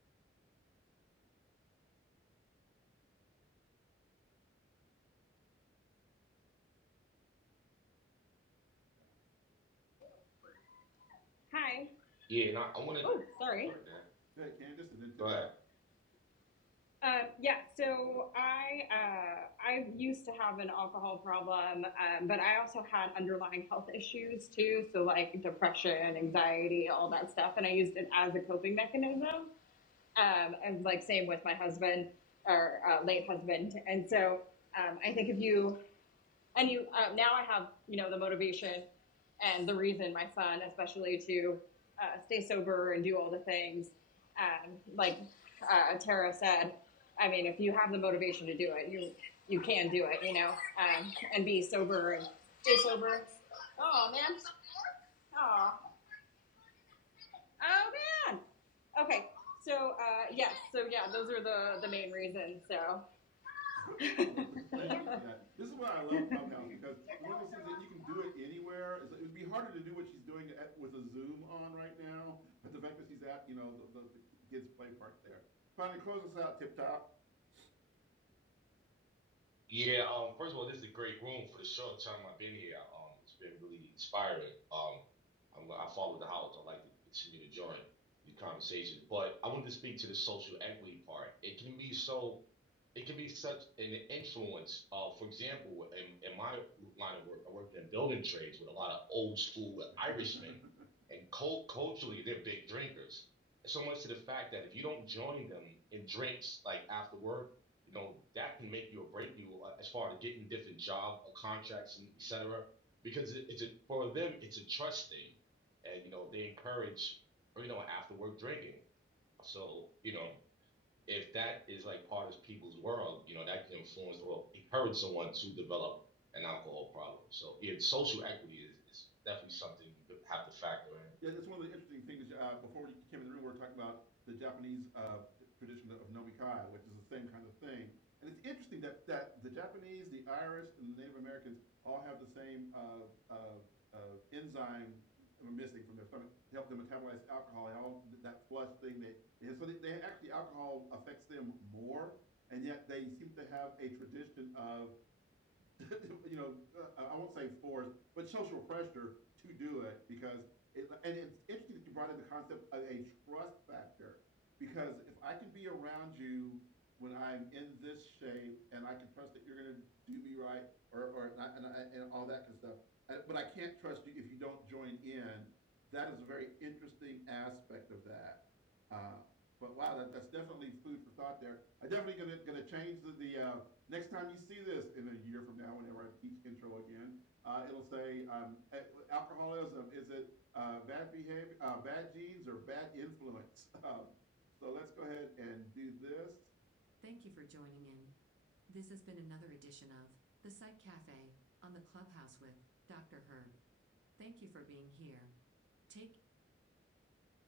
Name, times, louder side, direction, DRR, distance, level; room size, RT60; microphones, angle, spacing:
voice 1, 11.5-11.9 13.0-13.8 17.0-29.5 30.1-32.1 32.4-34.4 34.7-35.8 36.5-38.8 39.4-41.6 42.0-43.8 44.4-46.7 47.2-52.4 52.6-53.3 53.5-54.9 55.3-55.8 56.1-56.2 57.6-58.4 58.9-63.0 63.4-64.5 64.7-65.2 66.1-66.2 67.1-68.2, left 5 dB, 45° left, 9 dB, 0.3 m, -34 dB
voice 2, 12.3-13.1 13.5-14.0 15.2-15.5 79.7-85.0 85.5-86.8 87.1-87.8 88.2-92.3 92.9-100.6 101.1-103.2 103.6-107.4 107.9-112.6 113.0-115.3 115.8-117.2 117.6-118.8 119.4-120.4 121.1-125.9 126.3-131.1, right 1 dB, 25° right, 3 dB, 0.7 m, -43 dB
voice 3, 14.4-15.5 63.8-64.4 64.8-74.2 74.5-75.4 75.8-77.0 77.5-77.7 100.2-100.9 131.2-134.0 134.3-135.3 135.6-137.9 138.2-143.6 143.9-149.1 149.4-152.1 152.5-154.9 155.8-159.1 159.4-160.4 160.7-164.2 164.6-166.6 167.0-170.6 170.9-172.8 173.1-175.5 175.9-178.4 178.9-179.3 179.6-187.1 187.4-190.3 190.5-194.1 194.6-196.3 197.0-198.1 198.7-200.1 200.4-201.3 201.6-202.5 202.9-203.5 204.2-205.3 205.9-206.2, right 2 dB, 80° right, 6 dB, 0.6 m, -47 dB
4.1 x 2.0 x 3.5 m, 0.43 s
head